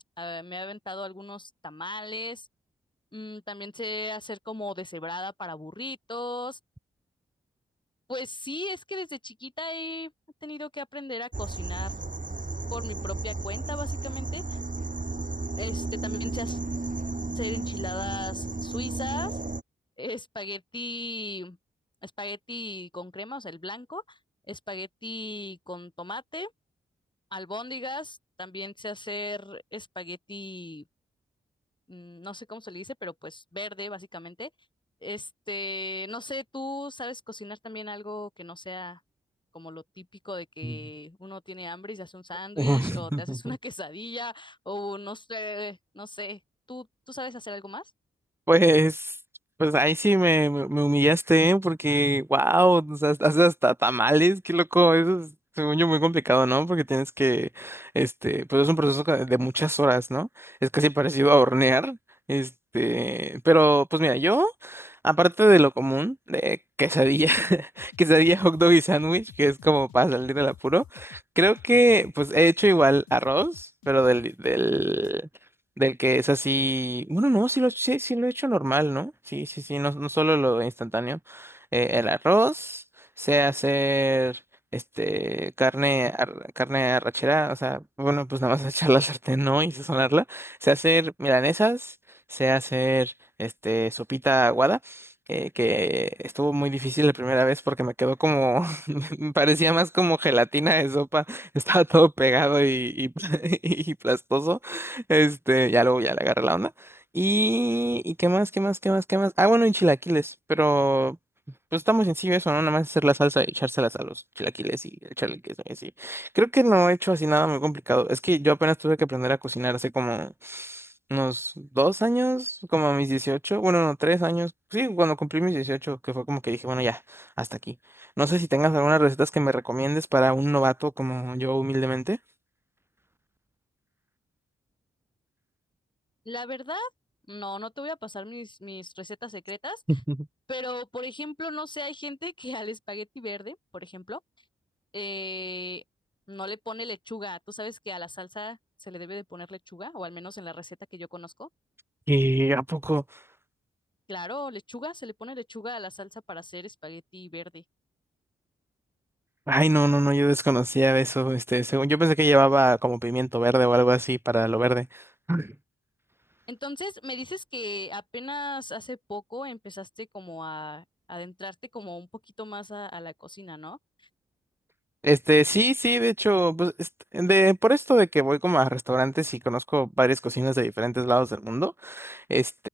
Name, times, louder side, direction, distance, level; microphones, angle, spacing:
voice 1, 0.2-2.5 3.1-6.6 8.1-10.1 10.4-11.9 12.7-14.6 15.6-16.6 17.3-19.4 20.0-21.6 22.0-24.2 24.5-26.5 27.3-30.8 31.9-34.5 35.0-39.0 39.5-46.4 46.7-47.9 136.2-136.9 137.3-140.0 140.5-144.2 144.9-145.8 146.3-151.5 154.1-157.6 166.5-172.1 172.4-173.8, left 1 dB, 15° left, 5.0 m, -37 dB
sound 1, 11.3-19.6, right 2 dB, 25° right, 6.4 m, -33 dB
voice 2, 42.6-43.4 48.5-49.2 49.6-55.3 55.5-62.0 62.3-75.3 75.8-84.4 84.7-93.1 93.4-111.2 111.7-114.9 115.2-132.2 139.9-140.2 152.1-153.2 159.5-165.5 175.0-182.7, right 1 dB, 5° right, 2.0 m, -23 dB
sound 2, 67.0-75.1, left 9 dB, 85° left, 6.1 m, -48 dB
cardioid pair, 80°, 34 cm